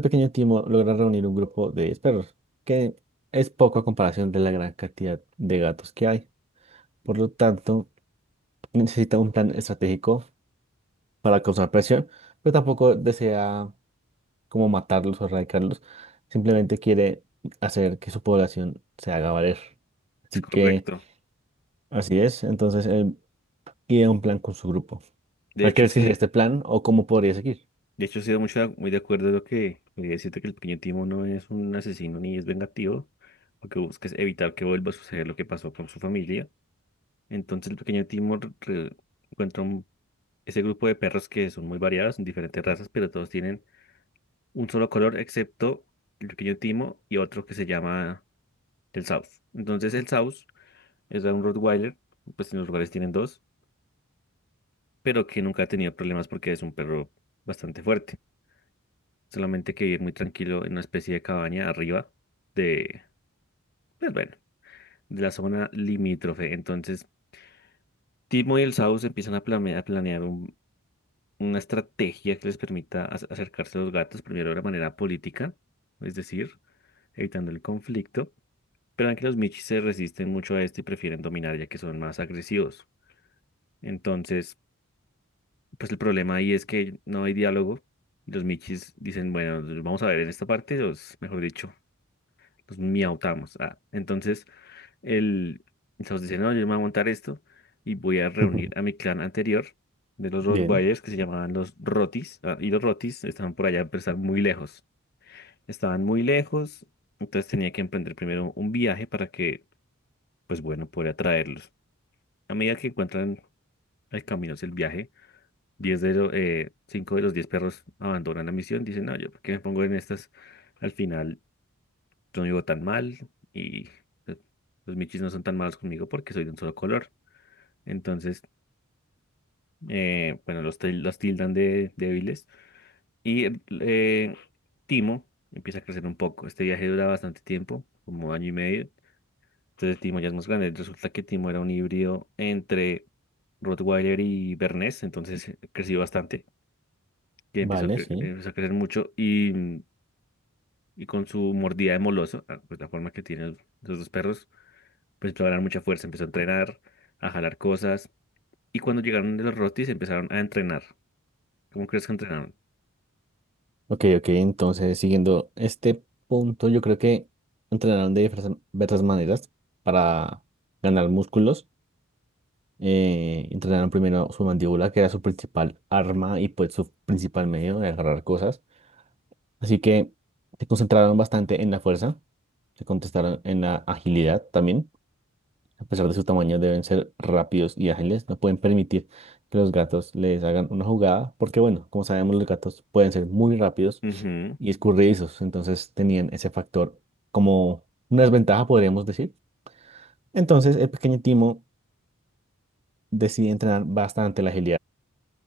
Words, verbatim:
pequeño timo logra reunir un grupo de diez perros, que es poco a comparación de la gran cantidad de gatos que hay. Por lo tanto, necesita un plan estratégico para causar presión, pero tampoco desea como matarlos o erradicarlos. Simplemente quiere hacer que su población se haga valer. Es Así que correcto. así es. Entonces, él idea un plan con su grupo. De ¿Cuál hecho, crees que sería sí, este plan o cómo podría seguir? de hecho, he sido mucho, muy de acuerdo en lo que quería decirte que el pequeño Timo no es un asesino ni es vengativo. Lo que busca es evitar que vuelva a suceder lo que pasó con su familia. Entonces el pequeño Timo re- re- encuentra un- ese grupo de perros que son muy variados, en diferentes razas, pero todos tienen un solo color, excepto el pequeño Timo y otro que se llama el South. Entonces el South es un Rottweiler, pues en los lugares tienen dos, pero que nunca ha tenido problemas porque es un perro bastante fuerte. Solamente que ir muy tranquilo en una especie de cabaña arriba de, pues bueno, de la zona limítrofe. Entonces Timo y el South empiezan a, plane- a planear un una estrategia que les permita ac- acercarse a los gatos, primero de manera política, es decir, evitando el conflicto, pero aunque los Michis se resisten mucho a esto y prefieren dominar ya que son más agresivos. Entonces, pues el problema ahí es que no hay diálogo. Los Michis dicen, bueno, vamos a ver en esta parte, los, mejor dicho, los miautamos. Ah, entonces, el entonces dice, no, yo me voy a montar esto y voy a reunir a mi clan anterior de los Bien. Rottweilers que se llamaban los Rotis. Ah, y los Rotis estaban por allá, pero estaban muy lejos. Estaban muy lejos, entonces tenía que emprender primero un viaje para que, pues bueno, pudiera traerlos. A medida que encuentran el camino hacia el viaje, diez de los, eh, cinco de los diez perros abandonan la misión. Dicen, no, yo, ¿por qué me pongo en estas? Al final, yo no vivo tan mal y pues, los michis no son tan malos conmigo porque soy de un solo color. Entonces, eh, bueno, los, til- los tildan de débiles. Y eh, Timo empieza a crecer un poco. Este viaje dura bastante tiempo, como año y medio. Entonces Timo ya es más grande. Resulta que Timo era un híbrido entre Rottweiler y Bernés, entonces eh, creció bastante. Y empezó a, Vale, cre- sí. empezó a crecer mucho. Y, y con su mordida de moloso, ah, pues la forma que tienen los dos perros, pues empezó a ganar mucha fuerza. Empezó a entrenar, a jalar cosas. Y cuando llegaron de los Rottis empezaron a entrenar. ¿Cómo crees que entrenaron? Ok, ok. Entonces, siguiendo este punto, yo creo que entrenaron de diversas diversas maneras para ganar músculos. Eh, entrenaron primero su mandíbula, que era su principal arma y pues su principal medio de agarrar cosas. Así que se concentraron bastante en la fuerza, se contestaron en la agilidad también. A pesar de su tamaño, deben ser rápidos y ágiles. No pueden permitir que los gatos les hagan una jugada, porque bueno, como sabemos, los gatos pueden ser muy rápidos Ujú. y escurridizos. Entonces tenían ese factor como una desventaja, podríamos decir. Entonces el pequeño Timo decide entrenar bastante la agilidad.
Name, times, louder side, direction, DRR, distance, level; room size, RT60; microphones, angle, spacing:
voice 1, 0.0-2.3 2.7-2.9 3.3-6.2 7.1-7.8 8.7-10.2 11.2-12.1 12.4-13.7 14.5-17.2 17.6-18.7 19.0-19.7 20.3-20.8 21.9-23.2 23.9-24.9 25.6-27.6 98.4-98.6 100.5-100.8 147.6-148.3 163.9-166.0 166.3-167.2 167.7-169.4 169.9-170.4 170.8-171.6 172.8-178.6 179.6-180.1 180.7-182.1 182.9-184.9 185.9-189.3 189.5-194.0 194.6-196.9 197.3-197.8 198.1-199.3 200.3-201.6 203.1-204.8, right 2 dB, 30° right, 0.6 m, -22 dB
voice 2, 20.4-21.0 25.6-26.2 28.0-33.0 33.6-36.5 37.3-38.9 39.4-39.8 40.5-43.6 44.5-45.8 46.2-48.2 48.9-49.3 49.5-50.4 51.1-51.9 52.4-53.3 55.0-57.1 57.5-58.2 59.3-62.1 62.6-63.0 64.0-64.3 64.7-67.0 67.3-67.5 68.3-70.5 71.4-75.5 76.0-76.5 77.2-78.3 79.0-82.8 83.8-84.5 85.8-87.8 88.3-91.7 92.7-95.6 96.0-97.4 97.9-99.7 100.2-104.7 105.3-106.8 107.2-109.6 110.5-111.7 112.5-113.4 114.1-115.1 115.8-121.4 122.3-123.3 123.5-123.9 124.3-124.4 124.9-127.1 127.9-128.4 129.8-132.4 133.2-134.4 134.9-135.2 135.5-137.8 138.1-138.9 139.8-143.0 143.6-146.4 147.5-149.8 151.0-153.6 153.8-154.4 155.2-156.8 157.2-158.1 158.7-160.9 161.7-162.5 194.0-194.6, left 2 dB, 45° left, 1.2 m, -27 dB
open air
head